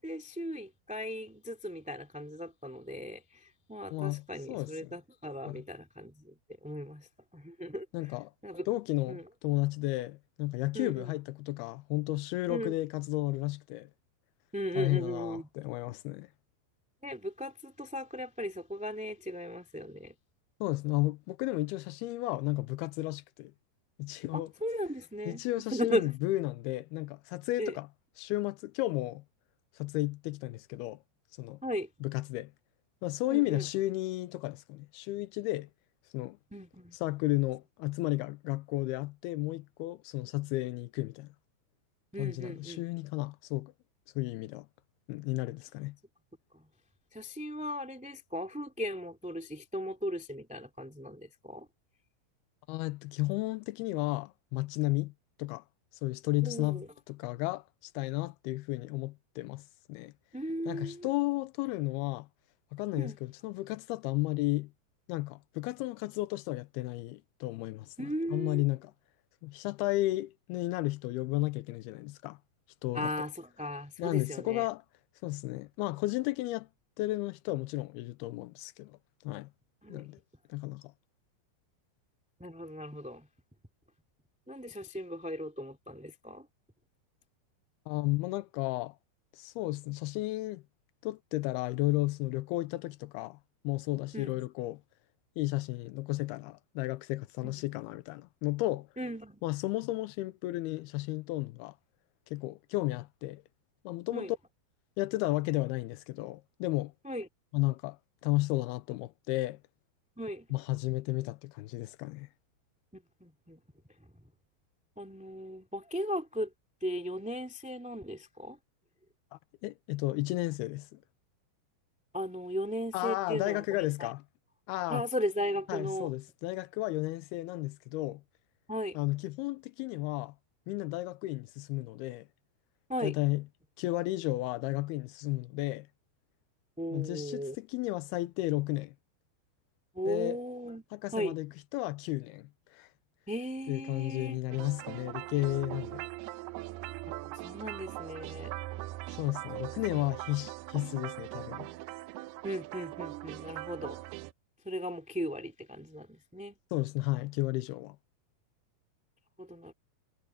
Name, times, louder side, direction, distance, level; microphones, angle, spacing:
voice 1, 0.0-7.1 7.3-7.8 8.4-8.7 9.1-9.2 10.7-11.1 12.5-12.8 14.5-15.5 17.0-20.1 24.3-25.4 25.7-26.1 27.6-27.8 31.6-31.9 33.3-33.6 36.5-36.9 42.1-42.8 46.5-46.7 47.1-51.7 56.4-56.9 60.3-61.1 62.9-63.2 68.0-68.6 72.9-74.7 79.8-80.1 82.4-83.3 84.5-86.4 94.1-94.4 97.4-97.5 99.0-99.4 104.1-104.3 107.0-107.3 110.2-110.5 112.9-113.6 114.0-114.2 114.9-116.5 116.8-118.6 122.1-124.1 124.9-126.1 128.7-129.0 132.9-133.1 136.8-137.5 139.9-140.8 141.1-141.3 143.3-144.4 147.1-148.5 152.4-154.0 154.6-156.6 159.4-159.7, equal, 5° right, 1.5 m, -37 dB
voice 2, 3.9-4.9 5.5-5.6 7.9-8.3 8.7-13.9 14.8-16.3 20.6-23.5 24.0-24.5 25.3-27.9 28.2-29.2 29.8-31.0 31.4-31.6 32.0-32.5 33.0-35.7 36.1-36.4 37.0-41.3 42.2-43.7 44.2-44.7 45.1-46.0 52.7-55.1 55.4-55.6 56.0-60.1 60.7-62.3 62.7-64.7 65.1-68.9 69.4-72.4 72.8-73.1 74.0-74.8 75.2-76.7 77.0-79.0 79.2-79.5 79.9-80.2 80.5-80.8 87.9-89.0 89.4-90.6 91.0-93.4 93.6-94.8 95.4-98.9 99.4-101.8 102.3-103.4 103.9-104.4 105.0-106.9 107.5-109.6 110.5-112.3 119.6-121.0 122.9-124.2 124.7-125.0 125.7-128.2 129.0-130.3 130.7-132.3 133.0-133.4 133.8-135.9 136.9-138.9 140.1-140.4 140.9-142.9 143.7-146.1 149.1-151.7 156.7-158.0, left 19 dB, 90° left, 2.3 m, -33 dB
sound 1, 144.5-154.3, right 18 dB, 90° right, 2.3 m, -41 dB
omnidirectional pair, 5.2 m